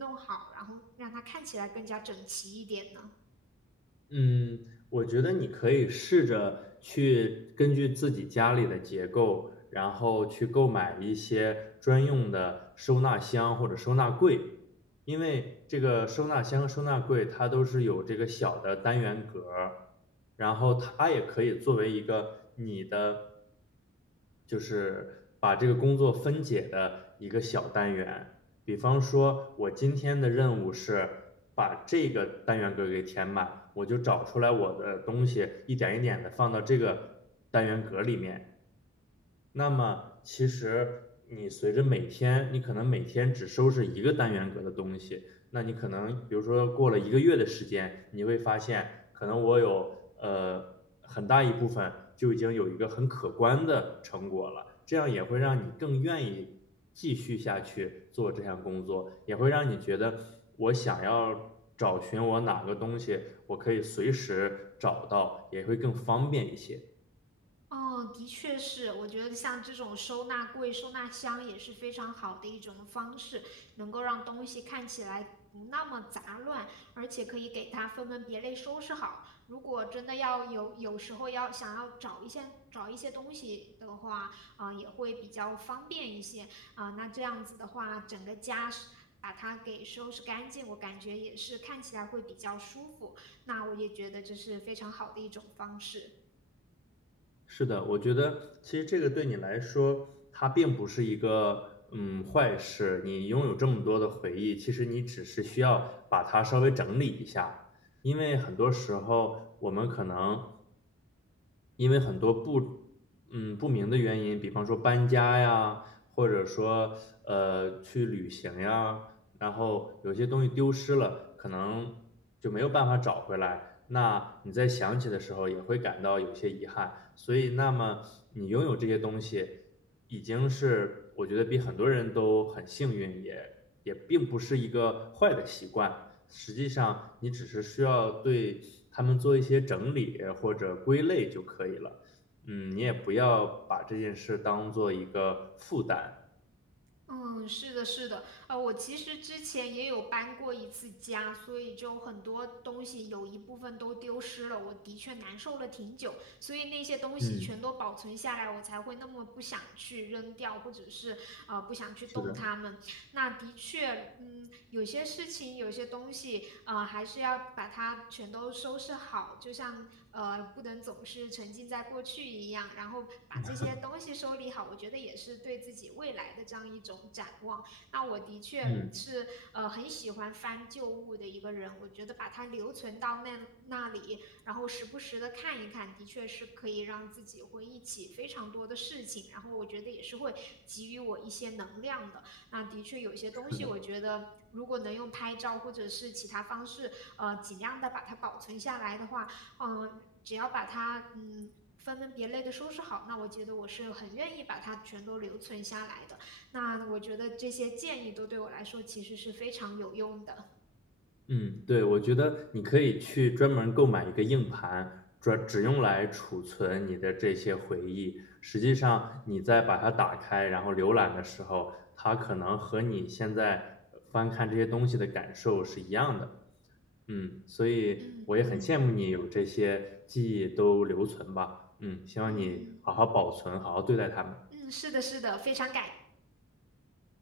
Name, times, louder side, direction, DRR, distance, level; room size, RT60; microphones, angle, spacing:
voice 1, 0.0-3.1 67.7-75.3 75.5-96.1 147.1-194.2 194.5-201.5 201.8-210.4 228.0-228.8 232.2-232.8 234.5-235.9, right 3 dB, 85° right, 5 dB, 0.8 m, -39 dB
voice 2, 4.1-4.6 4.9-14.5 15.1-19.7 20.4-22.3 22.6-23.2 24.5-25.2 25.4-28.2 28.7-31.2 31.6-37.0 37.5-38.4 39.5-41.0 41.3-45.2 45.5-48.9 49.1-49.9 50.2-50.6 51.0-56.5 57.0-57.9 58.2-60.2 60.6-61.4 61.8-66.8 97.5-100.1 100.3-107.6 108.0-110.4 111.8-112.7 113.3-119.0 119.4-121.9 122.4-129.5 130.1-133.5 133.9-136.0 136.3-141.9 142.5-146.1 157.2-157.5 162.2-162.4 173.4-173.7 178.6-178.9 193.5-193.7 211.3-214.9 215.2-218.2 218.4-223.6 224.1-226.3 227.1-228.0 228.3-231.5 231.8-234.3, left 2 dB, 30° left, 0 dB, 0.6 m, -29 dB
23.0 x 13.0 x 2.8 m, 0.69 s
head